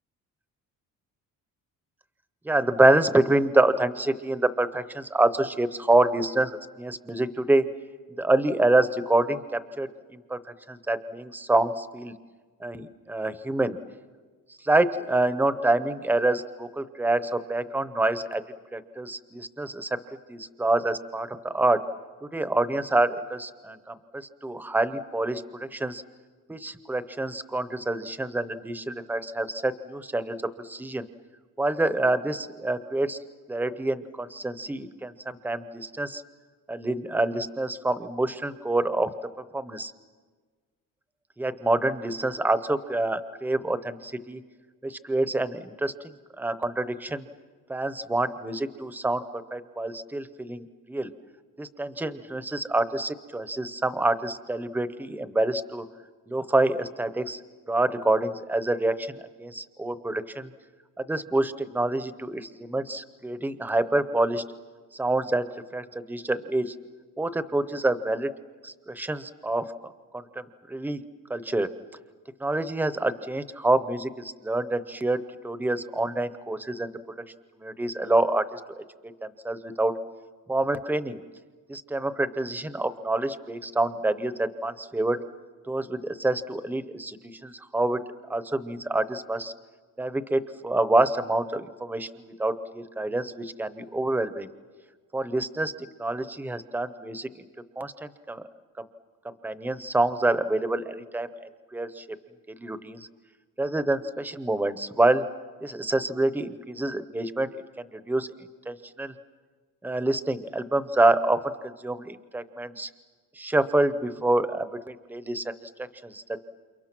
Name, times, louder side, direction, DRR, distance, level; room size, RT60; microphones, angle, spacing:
voice 1, 2.4-7.7 8.2-10.4 10.7-12.1 12.6-13.8 14.6-18.4 18.7-20.0 20.3-21.8 22.2-26.0 26.5-31.1 31.6-33.2 33.5-36.2 36.7-39.1 39.5-39.9 41.4-44.4 44.8-47.3 47.7-49.2 49.5-51.1 51.6-55.8 56.3-57.4 57.7-60.5 61.0-64.4 64.9-65.4 65.7-66.7 67.2-68.3 68.6-71.0 71.3-71.7 72.4-76.9 77.6-79.1 79.4-79.9 80.5-81.2 81.7-85.2 85.7-87.2 87.4-88.0 88.3-89.5 90.0-92.1 92.4-94.5 95.1-97.3 97.8-98.4 99.4-101.3 101.7-102.0 102.6-103.1 103.6-105.2 105.6-107.5 107.8-108.3 108.7-109.1 109.8-112.9 113.4-116.4, right 2 dB, 5° right, 12 dB, 0.7 m, -27 dB
29.5 x 28.0 x 6.0 m, 1.5 s
cardioid pair, 175°, 32 cm